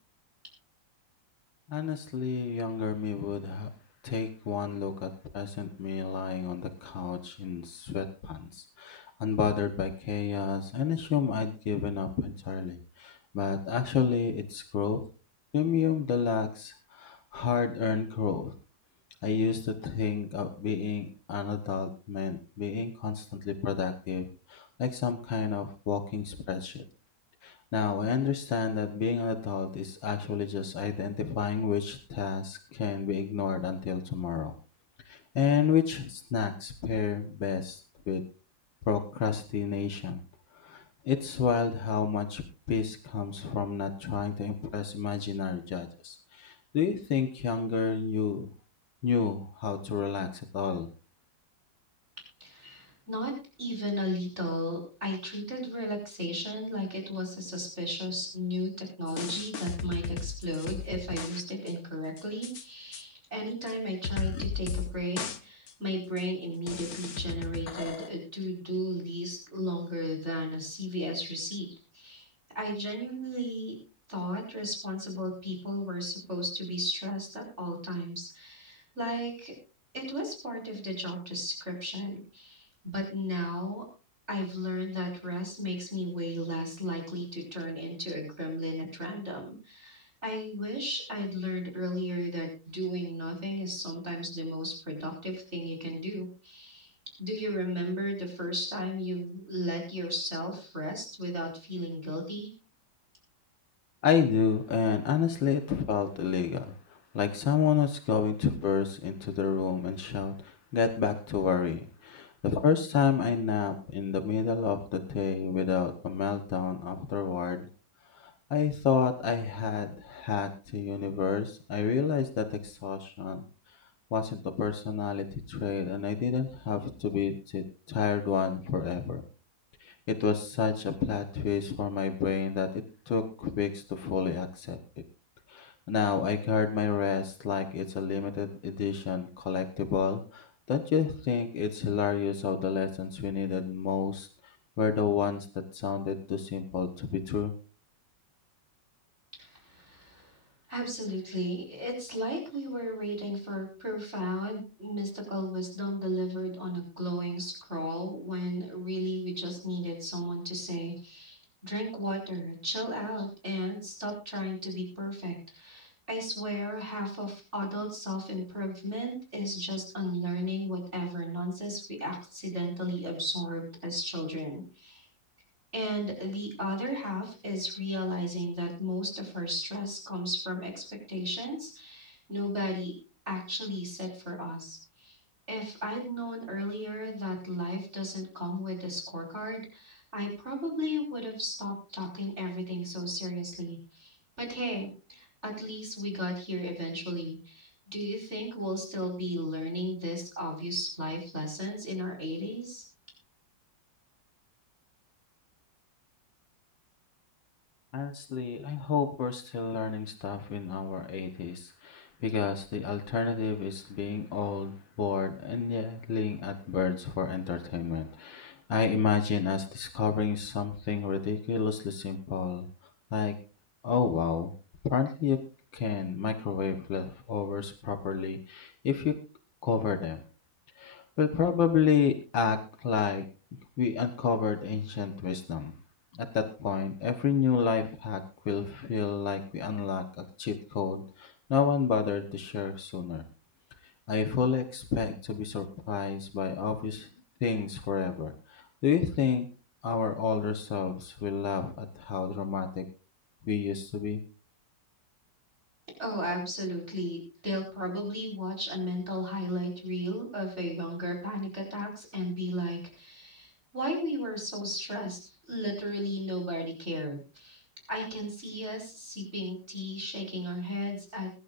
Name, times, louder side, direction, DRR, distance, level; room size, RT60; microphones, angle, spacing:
voice 1, 1.7-3.7 4.0-5.1 5.3-15.0 15.5-18.5 19.2-26.8 27.4-34.5 35.0-37.8 38.1-38.2 38.9-40.2 40.5-48.5 49.0-50.9 104.0-117.7 118.0-129.2 129.8-134.8 135.5-145.5 145.7-147.5 207.9-222.7 223.1-223.3 223.8-224.5 224.9-225.4 225.7-229.1 229.6-230.2 230.8-233.2 233.8-235.8 236.1-243.2 243.8-247.1 247.4-249.5 249.8-252.8 253.4-254.2, left 6 dB, 85° left, 6 dB, 2.0 m, -30 dB
voice 2, 52.4-53.3 53.6-72.3 72.5-73.7 74.1-79.5 79.9-83.8 84.3-96.9 97.2-102.5 149.4-150.4 150.7-175.1 175.7-182.9 183.3-185.2 185.5-202.8 256.0-267.6 267.9-271.3, equal, 35° right, 1 dB, 5.1 m, -35 dB
sound 1, 59.1-61.4 61.7-61.8 62.2-62.6 62.9-63.0 63.7-63.8 64.0-64.9 65.2-65.4 65.7-65.8 66.2-66.3 66.7-68.1, left 5 dB, 55° left, 1.6 m, -35 dB
23.0 x 11.5 x 2.5 m, 0.35 s
omnidirectional pair, 2.0 m